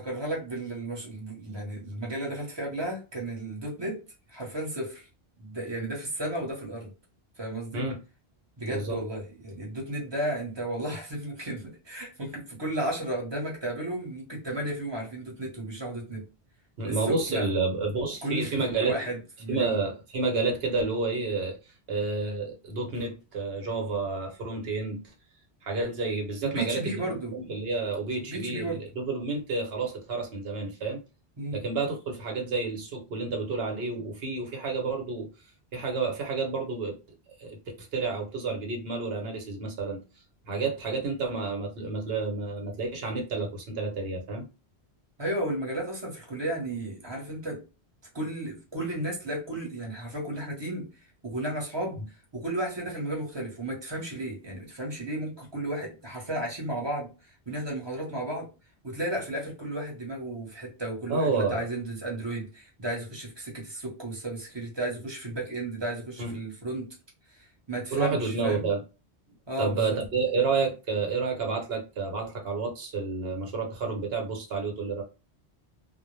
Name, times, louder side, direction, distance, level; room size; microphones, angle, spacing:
voice 1, 0.0-4.0 4.3-5.0 5.4-6.9 7.4-7.8 8.6-16.3 16.8-17.5 18.2-19.8 26.4-27.4 28.2-28.8 31.4-31.6 45.2-47.6 48.1-50.9 51.2-52.0 52.3-57.1 57.5-58.5 58.8-67.0 67.7-68.7 69.5-70.0, right 1 dB, 25° right, 0.8 m, -33 dB
voice 2, 8.7-9.0 16.8-19.0 19.5-21.6 21.9-25.0 25.6-26.9 27.3-31.0 31.5-35.3 35.7-37.0 37.4-40.0 40.5-44.5 61.1-61.6 66.2-66.3 67.9-68.8 69.6-75.0, right 4 dB, 65° right, 0.9 m, -30 dB
2.0 x 2.0 x 3.0 m
omnidirectional pair, 1.1 m